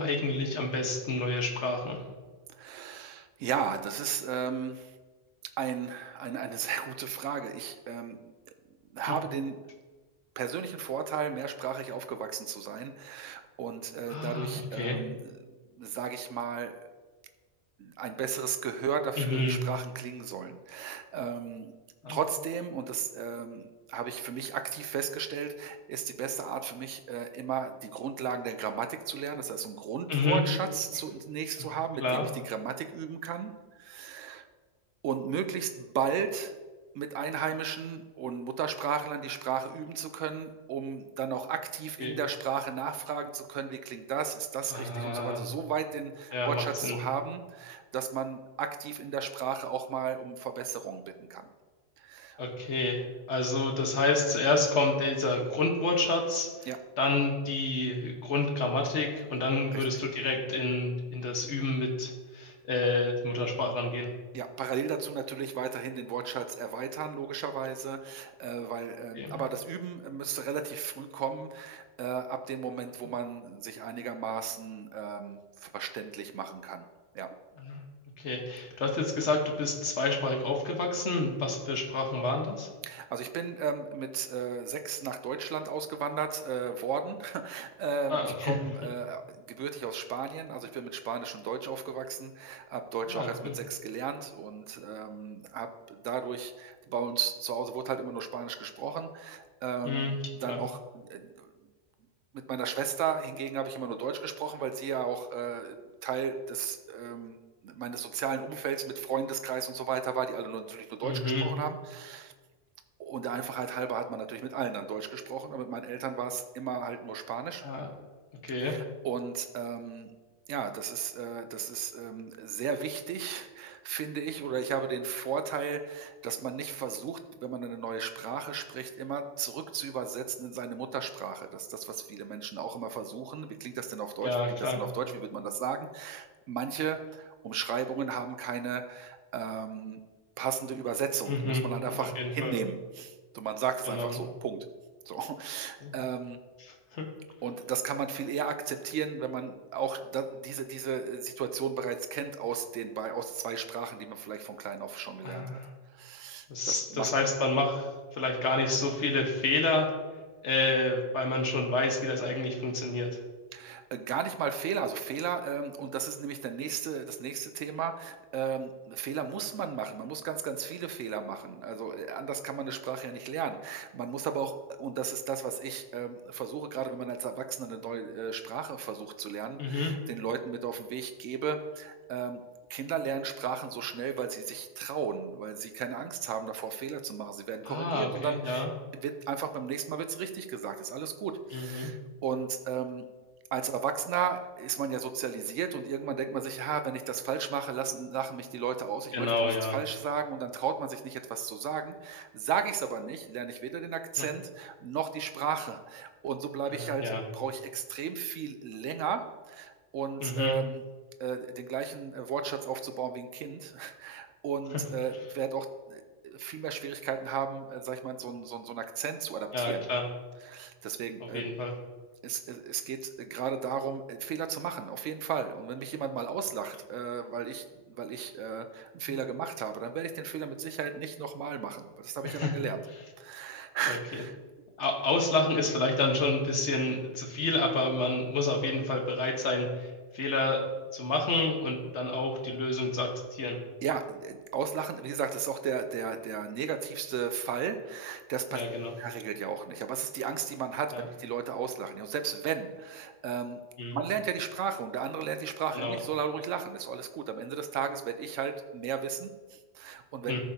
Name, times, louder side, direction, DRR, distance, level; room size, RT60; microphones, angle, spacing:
voice 1, 0.0-2.0 9.1-9.2 14.1-15.0 19.2-19.6 22.0-22.2 30.1-30.4 32.0-32.2 42.0-42.1 44.7-45.4 46.3-47.0 52.4-56.5 57.0-64.1 69.2-69.4 77.6-77.8 78.2-82.7 88.1-88.6 93.1-93.5 99.8-100.2 100.5-100.6 111.0-111.5 117.6-117.9 118.4-118.8 134.2-134.8 141.3-142.5 143.9-144.2 145.8-145.9 146.7-147.0 155.2-155.7 156.5-159.9 160.4-163.1 179.6-179.9 187.6-188.7 191.5-191.9 199.1-199.8 204.2-204.3 206.7-207.2 210.2-210.6 219.5-220.0 221.2-221.7 229.1-229.2 232.2-232.5 233.9-234.2 234.8-240.6 240.9-243.6 248.5-248.9 250.9-251.0 253.8-254.0 255.7-256.0 260.3-260.4, left 2 dB, 65° left, 3 dB, 1.4 m, -29 dB
voice 2, 2.6-4.9 5.6-8.3 8.9-9.6 10.4-15.3 15.8-16.9 17.8-21.7 22.1-34.4 35.0-36.6 36.9-51.5 52.0-52.4 56.7-56.8 59.7-60.1 64.3-76.9 77.1-77.3 82.8-100.1 100.4-101.5 102.3-107.4 107.6-112.3 113.0-117.6 118.6-120.1 120.5-140.0 140.4-144.7 145.1-146.4 147.4-155.6 155.9-157.1 163.5-182.4 182.7-188.7 188.9-193.1 193.5-210.8 211.2-219.9 220.4-221.5 222.2-232.8 233.2-234.4 243.8-248.7 249.0-253.6 253.9-260.4, right 7 dB, 85° right, 9 dB, 1.0 m, -35 dB
14.0 x 6.4 x 2.7 m, 1.3 s
omnidirectional pair, 1.3 m